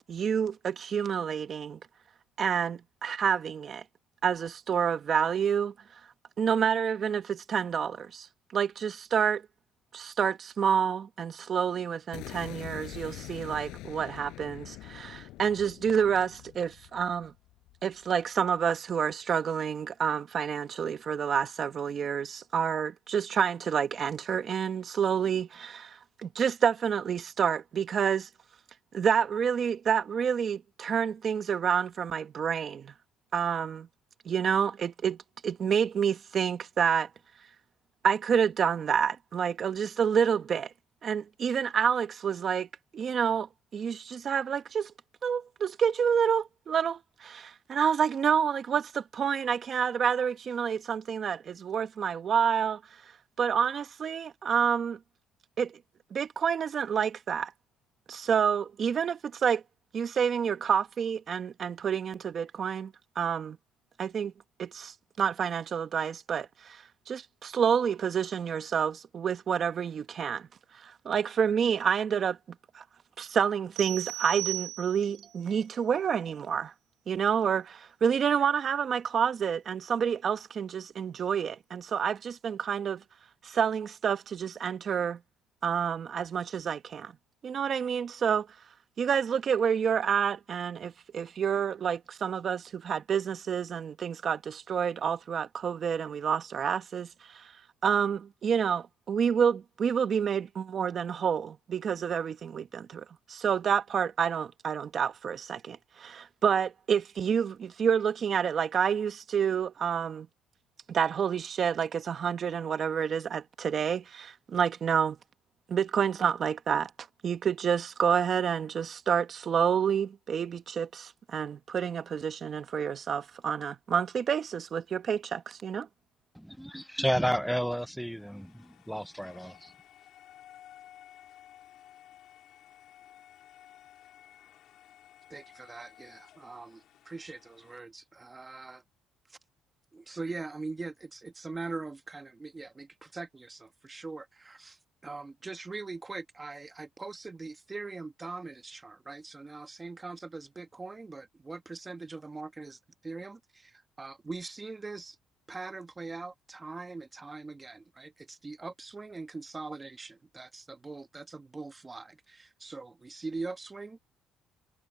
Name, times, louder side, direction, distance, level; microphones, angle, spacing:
voice 1, 0.1-1.8 2.4-3.8 4.2-5.7 6.4-8.3 8.5-9.4 9.9-17.3 17.8-28.3 28.9-32.9 33.3-33.9 34.2-35.2 35.4-37.1 38.0-40.7 41.0-42.7 42.9-44.9 45.2-53.0 53.4-55.0 55.6-55.7 56.1-57.5 58.1-59.6 59.9-63.6 64.0-64.3 64.6-70.5 70.8-72.4 72.7-72.8 73.2-76.7 77.1-83.0 83.4-85.2 85.6-87.1 87.4-88.5 89.0-97.5 97.8-110.3 110.9-115.2 115.7-116.9 117.2-125.9, right 7 dB, 40° right, 1.1 m, -28 dB
sound 1, 12.1-18.2, left 17 dB, 85° left, 5.3 m, -44 dB
sound 2, 73.8-75.3, right 17 dB, 90° right, 2.6 m, -36 dB
voice 2, 126.3-129.7, equal, ahead, 0.4 m, -31 dB
sound 3, 128.0-137.8, left 12 dB, 65° left, 4.2 m, -55 dB
voice 3, 135.3-138.8 139.9-144.8 145.0-155.2 155.5-164.0, right 3 dB, 20° right, 1.3 m, -42 dB
cardioid pair, 120°, 0 cm